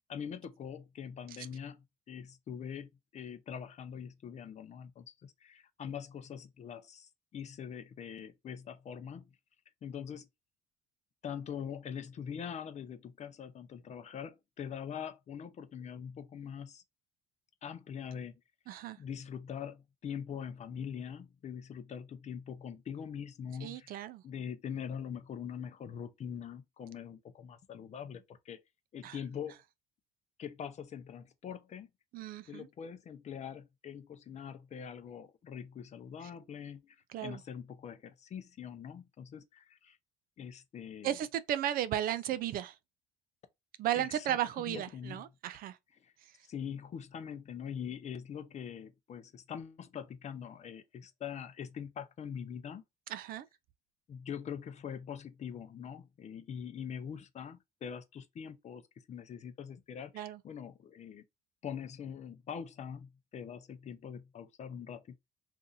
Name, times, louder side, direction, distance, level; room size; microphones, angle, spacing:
voice 1, 0.1-9.3 9.8-10.3 11.2-16.8 17.6-18.3 18.7-24.0 24.2-28.6 28.9-29.6 30.4-31.9 32.5-37.0 37.2-40.0 40.4-41.2 43.9-45.2 46.0-46.1 46.4-52.8 54.1-61.2 61.6-65.2, left 8 dB, 40° left, 0.6 m, -43 dB
voice 2, 18.7-19.0 23.6-24.2 29.0-29.2 32.1-32.7 37.1-37.4 41.0-42.8 43.8-45.8 53.1-53.5 60.1-60.4, right 11 dB, 60° right, 0.4 m, -34 dB
2.7 x 2.5 x 3.8 m
supercardioid pair, 95°, 17 cm